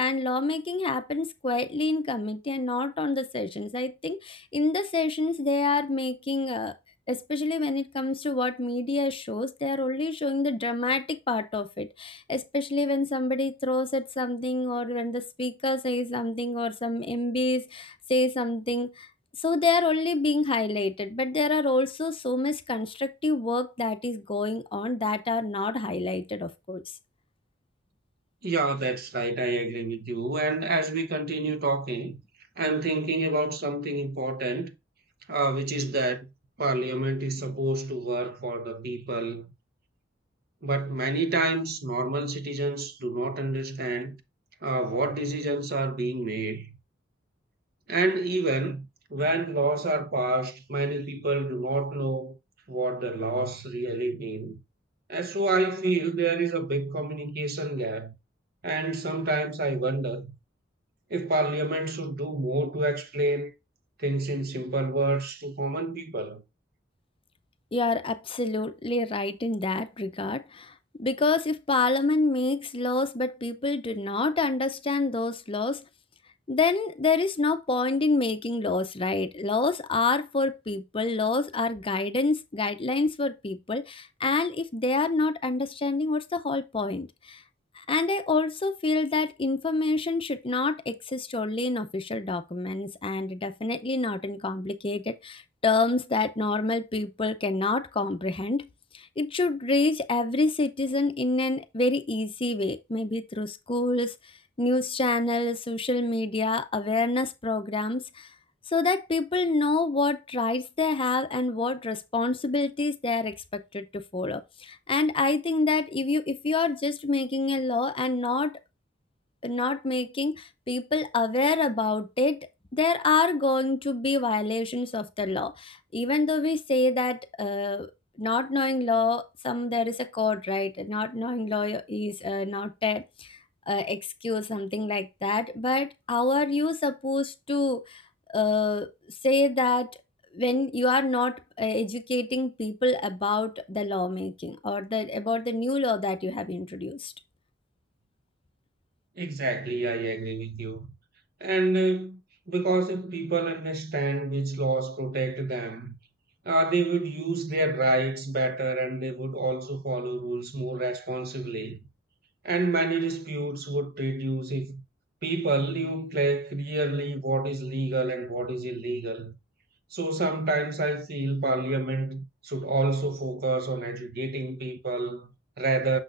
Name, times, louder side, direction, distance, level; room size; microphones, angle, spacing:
voice 1, 0.0-6.7 7.1-19.1 19.4-26.8 67.7-70.7 71.0-75.8 76.5-87.4 87.7-98.7 98.9-104.1 104.6-108.3 108.7-118.6 119.4-127.9 128.2-133.4 133.7-138.0 138.3-140.0 140.3-147.1, left 3 dB, 30° left, 0.6 m, -27 dB
voice 2, 28.4-32.2 32.6-34.7 35.3-36.3 36.6-39.5 40.6-44.2 44.6-46.8 47.9-52.3 52.7-54.6 55.1-58.1 58.6-60.3 61.1-63.5 64.0-66.4 149.2-150.9 151.4-152.2 152.5-156.0 156.5-161.8 162.4-164.8 165.2-169.3 169.9-176.0, right 2 dB, 55° right, 1.1 m, -28 dB
6.5 x 6.2 x 2.5 m
head